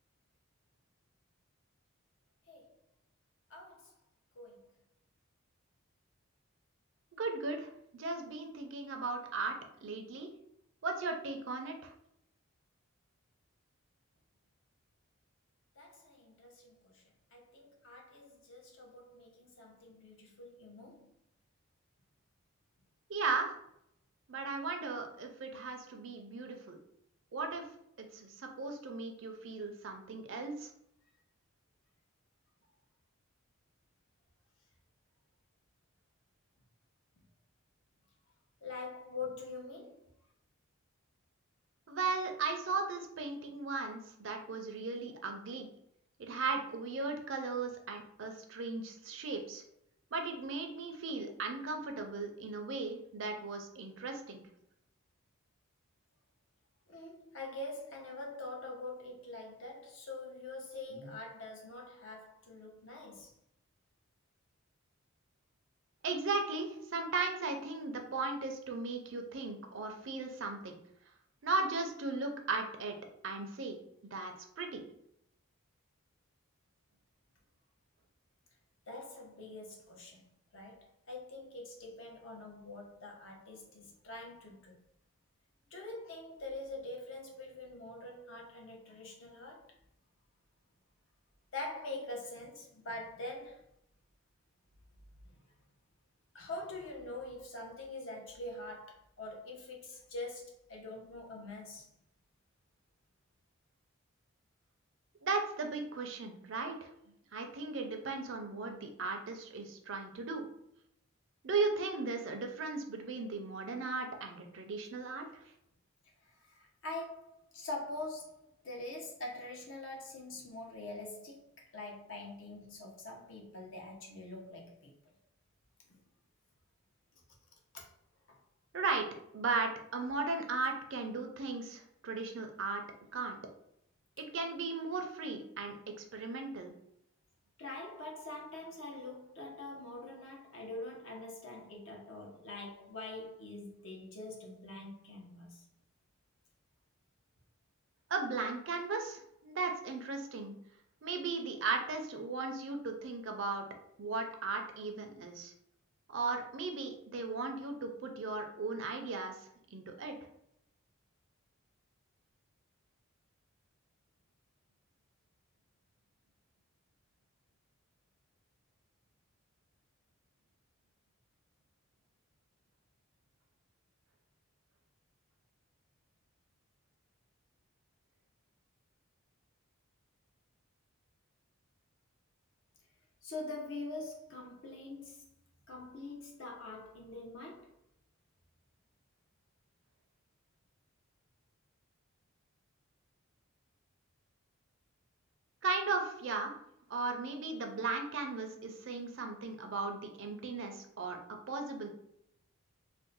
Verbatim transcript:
Hey, how it's going? Good, good. Just been thinking about art lately. What's your take on it? That's an interesting question. I think art is just about making something beautiful, you know? Yeah, but I wonder if it has to be beautiful. What if it's supposed to make you feel something else? Like, what do you mean? Well, I saw this painting once that was really ugly. It had weird colors and a strange shapes, but it made me feel uncomfortable in a way that was interesting. Hmm, I guess I never thought about it like that. So you're saying art does not have to look nice? Exactly. Sometimes I think the point is to make you think or feel something, not just to look at it and say, that's pretty. That's the biggest question, right? I think it's depend on a what the artist is trying to do. Do you think there is a difference between modern art and a traditional art? That make a sense, but then how do you know if something is actually art or if it's just, I don't know, a mess? That's the big question, right? I think it depends on what the artist is trying to do. Do you think there's a difference between the modern art and the traditional art? I suppose there is a traditional art seems more realistic, like paintings of some people, they actually look like people. Right, but a modern art can do things traditional art can't. It can be more free and experimental. Try, but sometimes I looked at a modern art, I do not understand it at all. Like, why is there just a blank canvas? A blank canvas? That's interesting. Maybe the artist wants you to think about what art even is. Or maybe they want you to put your own ideas into it. So the viewer's complaints completes the art in their mind. Kind of, yeah. Or maybe the blank canvas is saying something about the emptiness or a possible.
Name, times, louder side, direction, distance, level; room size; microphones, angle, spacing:
voice 1, 3.5-3.9 4.3-4.6 15.8-17.0 17.3-21.1 38.6-40.1 56.9-63.3 78.9-80.3 80.5-84.8 85.7-89.7 91.5-93.6 95.2-95.3 96.3-101.9 116.4-124.9 125.9-126.0 127.7-127.9 128.3-128.4 137.6-145.7 183.2-185.3 185.7-187.7, left 2 dB, 65° left, 0.8 m, -45 dB
voice 2, 7.2-7.7 8.0-10.3 10.8-11.9 23.1-23.5 24.3-26.8 27.3-27.6 28.0-30.7 41.9-45.7 46.2-49.6 50.1-54.4 61.0-61.1 66.0-70.8 71.4-73.0 73.2-73.8 74.1-74.9 105.2-106.9 107.3-110.4 111.4-115.3 128.7-129.1 129.3-132.8 133.1-133.4 134.2-135.8 136.1-136.7 148.1-150.5 151.0-153.6 154.0-155.5 156.1-159.4 159.7-160.2 195.6-196.5 196.9-201.2 201.5-201.9, right 3 dB, 60° right, 0.5 m, -36 dB
2.6 x 2.1 x 3.9 m
head